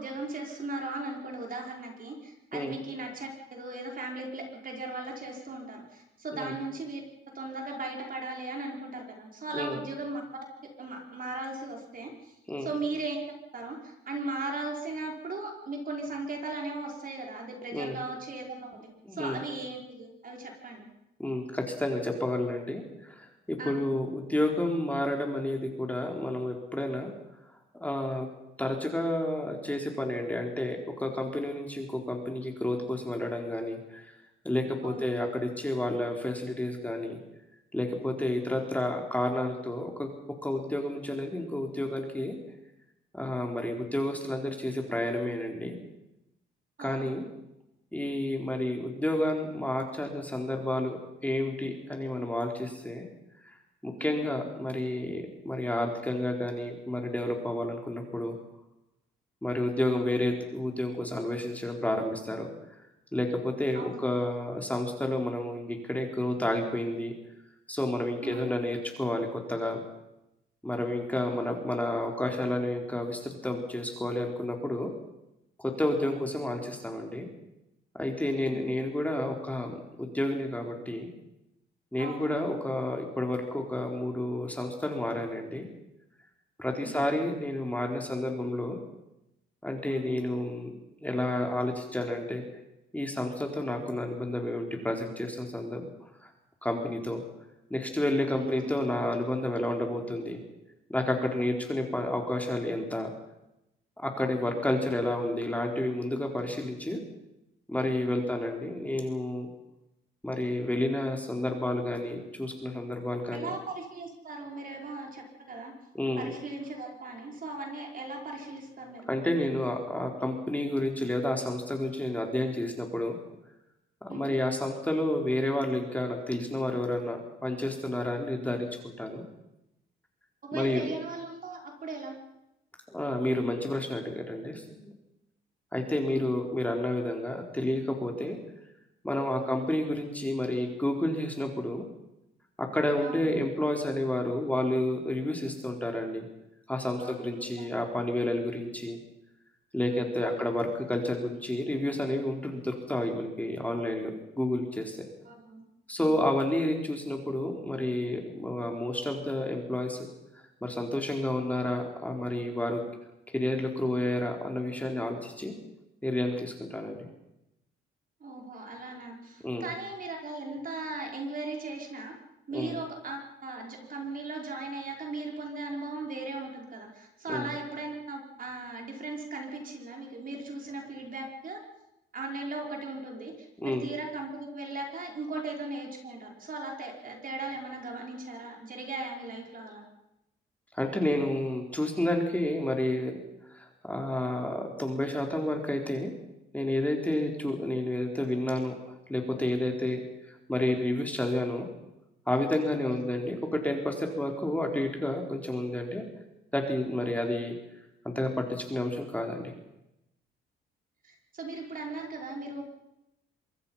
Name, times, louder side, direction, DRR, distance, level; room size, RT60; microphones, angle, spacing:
voice 1, 0.0-7.0 7.3-10.2 10.8-13.2 13.5-18.7 19.1-20.9 23.6-23.9 34.8-35.0 46.8-47.1 54.0-54.3 63.7-64.0 68.2-68.5 71.3-71.6 76.0-76.2 78.5-78.6 82.0-82.3 86.7-87.0 89.8-90.0 98.3-98.7 101.4-101.6 104.4-104.5 108.0-108.2 113.3-115.7 116.2-119.1 124.1-124.3 130.4-132.2 136.1-136.2 139.4-139.6 143.0-143.3 147.0-147.7 149.9-150.4 155.2-155.6 156.0-156.2 168.2-172.1 172.5-181.6 182.1-189.8 202.9-203.0 207.2-207.3 211.0-212.6, right 2 dB, 45° right, 1 dB, 5.0 m, -38 dB
voice 2, 19.0-19.4 21.2-27.1 27.8-28.3 28.6-34.1 34.4-37.2 37.7-40.1 40.4-42.3 43.1-45.8 46.8-47.2 47.9-53.0 53.4-53.6 53.8-58.4 59.4-62.8 63.1-67.1 67.7-69.8 70.6-74.9 75.6-77.3 78.0-81.1 81.9-85.6 86.6-88.8 89.6-90.7 91.0-92.4 92.9-96.3 96.6-97.2 97.7-100.4 100.9-103.1 104.0-107.0 107.7-109.5 110.2-113.5 115.9-116.3 119.1-123.2 124.0-129.2 130.5-130.8 132.9-134.9 135.7-138.4 139.0-141.8 142.6-146.3 146.7-149.0 149.7-155.0 155.9-160.1 160.6-162.8 163.3-165.5 166.0-167.0 169.4-169.7 172.5-172.7 177.3-177.5 183.6-183.9 190.7-193.1 193.5-196.1 196.5-200.0 200.3-201.7 202.3-206.1 206.5-207.5 208.0-209.4, left 1 dB, 5° left, 2 dB, 4.0 m, -30 dB
25.0 x 22.0 x 5.7 m, 0.89 s
cardioid pair, 90°, 20 cm